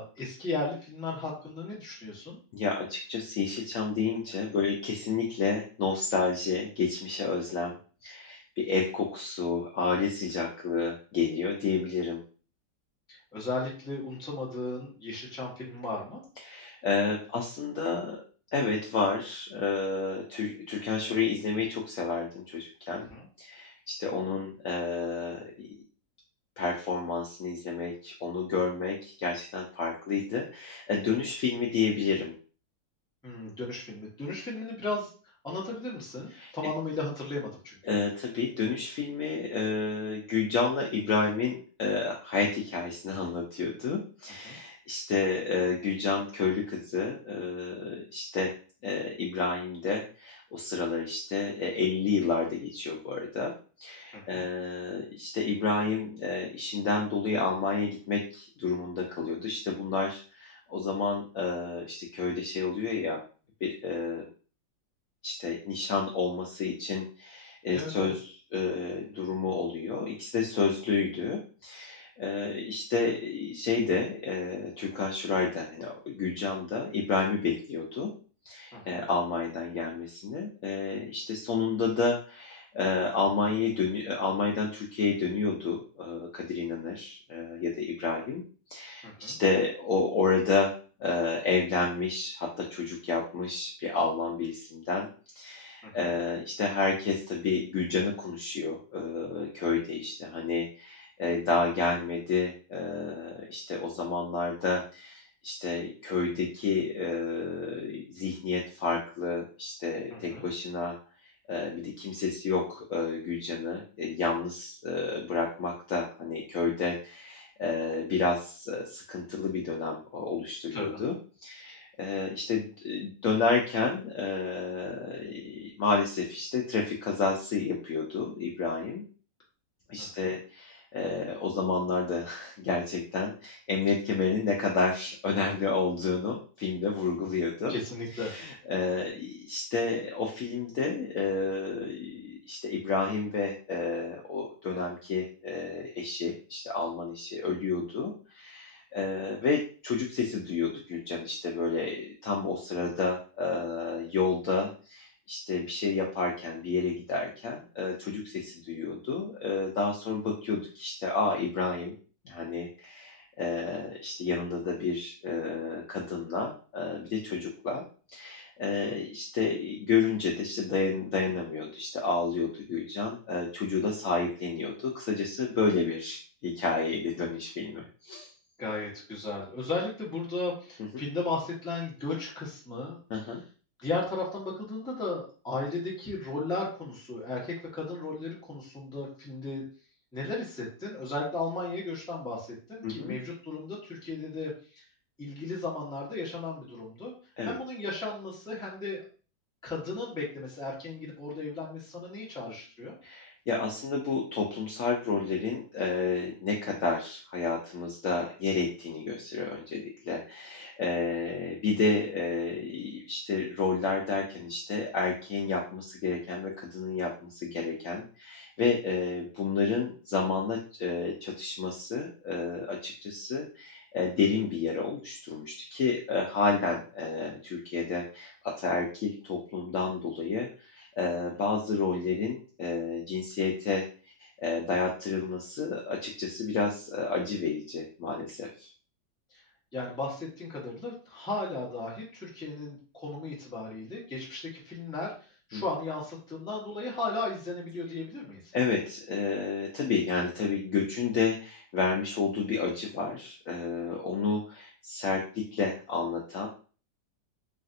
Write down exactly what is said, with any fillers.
Eski yerli filmler hakkında ne düşünüyorsun? Ya, açıkçası Yeşilçam deyince, böyle, kesinlikle nostalji, geçmişe özlem, bir ev kokusu, aile sıcaklığı geliyor diyebilirim. Özellikle unutamadığın Yeşilçam filmi var mı? Eee, aslında evet, var. Eee, Tür Türkan Şoray'ı izlemeyi çok severdim Hı çocukken. hı. İşte, onun, eee, iii, performansını izlemek, onu görmek gerçekten farklıydı. Eee, Dönüş filmi diyebilirim. Hımm, Dönüş filmi. Dönüş filmini biraz anlatabilir misin? Tam anlamıyla hatırlayamadım çünkü. Eee, tabii, Dönüş filmi, eee, Gülcan'la İbrahim'in, eee, hayat hikâyesini anlatıyordu. Hı hı. İşte, eee, Gülcan köylü kızı, eee, işte, eee, İbrahim de o sıralar, işte, eee, ellili yıllarda geçiyor bu arada. Hı hı. Eee, işte, İbrahim, eee, işinden dolayı Almanya'ya gitmek durumunda kalıyordu. İşte, bunlar o zaman, eee, işte, köyde şey oluyor ya, bir, eee, işte, nişan olması için Eee, Evet, evet. söz, eee, durumu oluyor. İkisi de sözlüydü. Eee, işte, iii, şey de, eee, Türkan Şoray da, hani, o Gülcan da İbrahim'i bekliyordu, Hı eee, hı. Almanya'dan gelmesini. Eee, işte, sonunda da, eee, Almanya'ya dönü eee, Almanya'dan Türkiye'ye dönüyordu, eee, Kadir İnanır, eee, ya da İbrahim. Hı hı. İşte, o orada, eee, evlenmiş, hatta çocuk yapmış bir Alman birisinden. Hı hı. Eee, işte, herkes tabii Gülcan'ı konuşuyor, eee, köyde, işte, hani, eee, daha gelmedi, eee, işte, o zamanlarda, işte, köydeki, eee, zihniyet farklı, işte, Hı tek hı. başına, eee, bir de kimsesi yok, eee, Gülcan'ı, eee, yalnız, eee, bırakmak da, hani, köyde, eee, biraz, eee, sıkıntılı bir dönem o Tabii. oluşturuyordu. Eee, işte, d dönerken, eee, maalesef, işte, trafik kazası yapıyordu İbrahim. Hı hı. İşte, eee, o zamanlarda gerçekten emniyet kemerinin ne kadar önemli olduğunu filmde vurguluyordu. Kesinlikle. Eee, işte, o filmde, eee, işte, İbrahim ve, eee, o dönemki, eee, eşi, işte, Alman eşi ölüyordu, eee, ve çocuk sesi duyuyordu Gülcan. İşte, böyle, tam o sırada, eee, yolda, işte, bir şey yaparken, bir yere giderken, eee, çocuk sesi duyuyordu. Eee, daha sonra bakıyorduk, işte, a, İbrahim, hani, eee, işte, yanında da bir, eee, kadınla, eee, bir de çocukla. Eee, işte, görünce de, işte, dayan dayanamıyordu, işte, ağlıyordu Gülcan. Eee, çocuğu da sahipleniyordu. Kısacası böyle bir hikâyeydi Dönüş filmi. Gayet güzel. Özellikle burada Hı hı. filmde bahsedilen göç kısmı, Hı hı. diğer taraftan bakıldığında da ailedeki roller konusu, erkek ve kadın rolleri konusunda filmde neler hissettin? Özellikle Almanya'ya göçten bahsettin Hı ki hı. mevcut durumda Türkiye'de de ilgili zamanlarda yaşanan bir durumdu. Hem bunun Evet. yaşanması hem de kadının beklemesi, erkeğin gidip orada evlenmesi sana neyi çağrıştırıyor? Ya, aslında bu toplumsal rollerin, eee, ne kadar hayatımızda yer ettiğini gösteriyor öncelikle. Eee, bir de, eee, işte, roller derken, işte, erkeğin yapması gereken ve kadının yapması gereken ve, eee, bunların zamanla ç eee, çatışması, eee, açıkçası, eee, derin bir yara oluşturmuştu ki, eee, hâlen, eee, Türkiye'de ataerkil toplumdan dolayı, eee, Hı hı. bazı rollerin, eee, cinsiyete, eee, dayattırılması açıkçası biraz, eee, acı verici maalesef. Yani, bahsettiğin kadarıyla hâlâ dahi Türkiye'nin konumu itibariyle geçmişteki filmler Hı. şu an yansıttığından dolayı hâlâ izlenebiliyor diyebilir miyiz? Evet, eee, tabii, yani, tabii göçün de vermiş olduğu bir acı var. Eee, onu sertlikle anlatan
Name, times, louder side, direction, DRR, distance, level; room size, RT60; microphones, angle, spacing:
voice 1, 0.0-2.4 13.1-16.2 23.1-23.3 33.2-38.0 44.4-44.6 54.1-54.4 67.7-68.2 78.7-79.1 89.0-89.4 95.8-96.1 110.1-110.4 120.7-121.0 130.0-130.4 137.7-138.3 168.8-169.0 178.6-183.3 183.8-189.6 190.1-194.8 195.2-197.1 197.4-199.0 199.6-202.9 239.3-239.4 239.7-248.5, left 3 dB, 5° left, -4 dB, 0.5 m, -36 dB
voice 2, 2.5-7.8 8.0-12.2 16.4-18.2 18.5-23.1 23.4-25.4 26.6-32.3 36.4-36.5 37.9-48.5 48.8-53.5 53.8-63.2 63.6-64.2 65.2-78.1 78.5-88.4 88.7-95.1 95.3-111.0 111.5-121.1 121.4-129.0 129.9-137.7 138.2-161.9 162.3-167.8 168.1-178.3 183.1-183.4 192.8-193.2 197.4-197.6 203.0-233.9 234.2-238.7 245.5-245.6 248.5-256.5, left 5 dB, 85° left, 0 dB, 0.7 m, -30 dB
3.2 x 2.4 x 2.6 m, 0.37 s
omnidirectional pair, 2.0 m